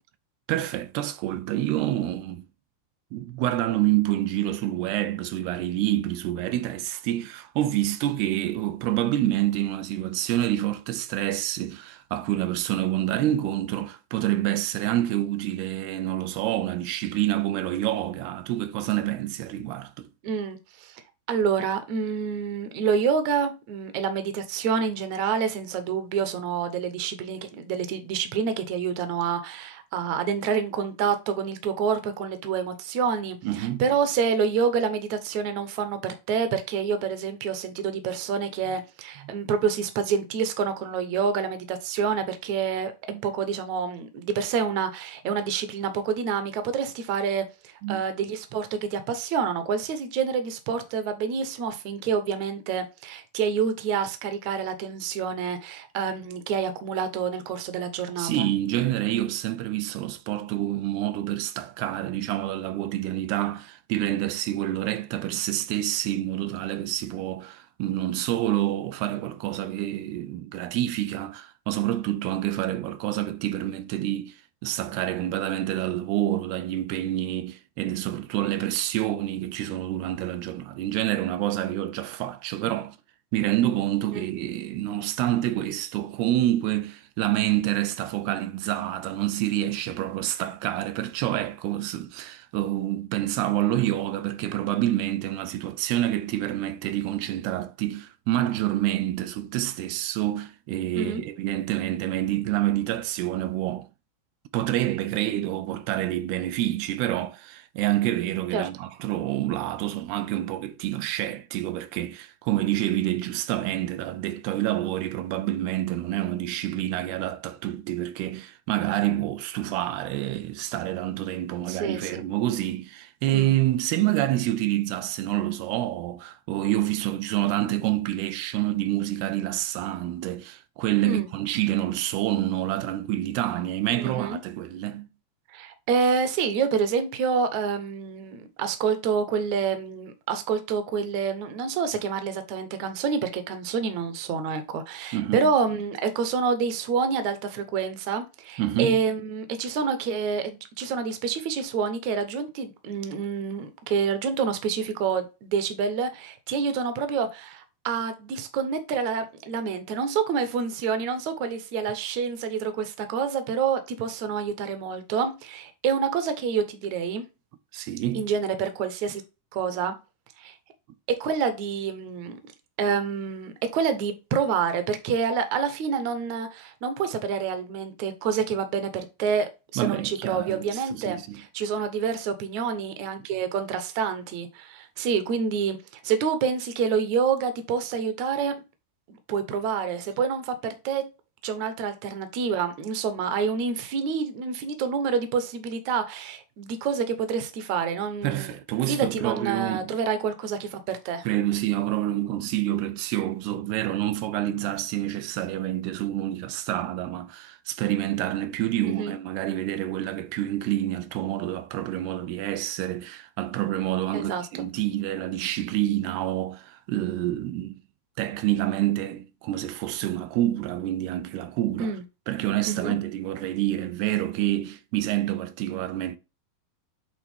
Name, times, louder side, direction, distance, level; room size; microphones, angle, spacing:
voice 1, 0.5-2.5 3.1-20.1 33.4-33.9 39.2-39.3 43.1-43.2 47.8-48.0 58.2-74.4 74.6-83.0 83.3-103.9 104.5-135.1 145.1-145.5 148.6-149.0 167.7-168.3 179.8-181.4 198.2-199.9 201.3-217.8 218.2-221.9 222.3-226.2, right 14 dB, 90° right, 2.7 m, -27 dB
voice 2, 20.2-21.0 21.3-42.9 43.2-58.5 84.1-84.2 101.0-101.2 108.5-108.7 121.7-122.2 123.3-123.5 131.0-131.3 133.9-134.4 135.5-167.3 168.2-169.2 169.5-169.9 170.4-170.6 171.1-172.4 172.8-185.8 186.0-188.6 189.1-191.1 191.4-198.5 198.9-201.3 208.8-209.1 214.1-214.4 221.8-222.0 222.7-223.0, right 6 dB, 70° right, 1.8 m, -27 dB
8.4 x 3.6 x 3.5 m
omnidirectional pair, 4.4 m